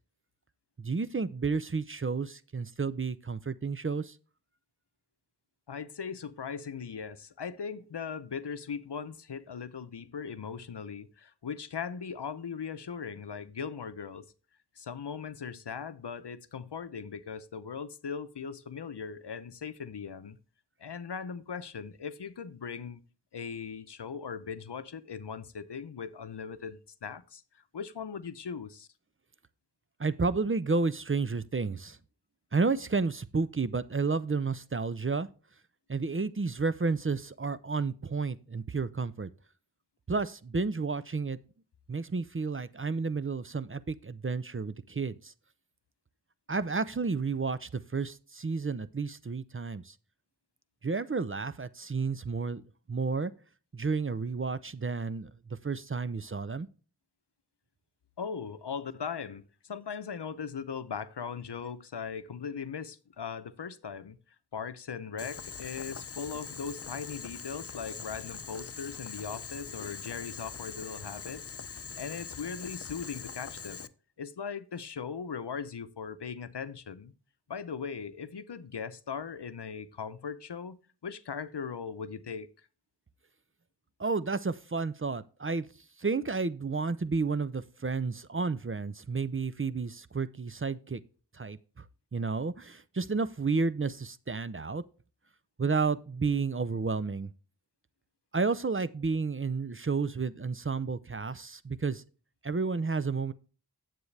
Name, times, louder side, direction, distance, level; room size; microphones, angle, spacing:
voice 1, 0.8-4.2 30.0-32.0 32.5-35.3 35.9-39.3 40.1-41.4 41.9-45.3 46.5-49.9 50.8-52.6 52.9-53.3 53.7-55.3 55.6-56.7 84.0-85.7 86.0-91.0 91.3-91.8 92.1-94.8 95.6-97.3 98.3-102.0 102.4-103.3, right 4 dB, 30° right, 0.5 m, -31 dB
voice 2, 5.7-14.3 14.8-20.4 20.8-23.0 23.3-28.9 58.2-64.2 64.5-71.4 71.7-73.9 74.2-77.1 77.5-80.8 81.0-82.5, left 6 dB, 80° left, 0.7 m, -39 dB
Boiling, 65.2-73.9, left 6 dB, 35° left, 0.5 m, -42 dB
9.5 x 7.7 x 3.3 m
wide cardioid pair, 50°, 40 cm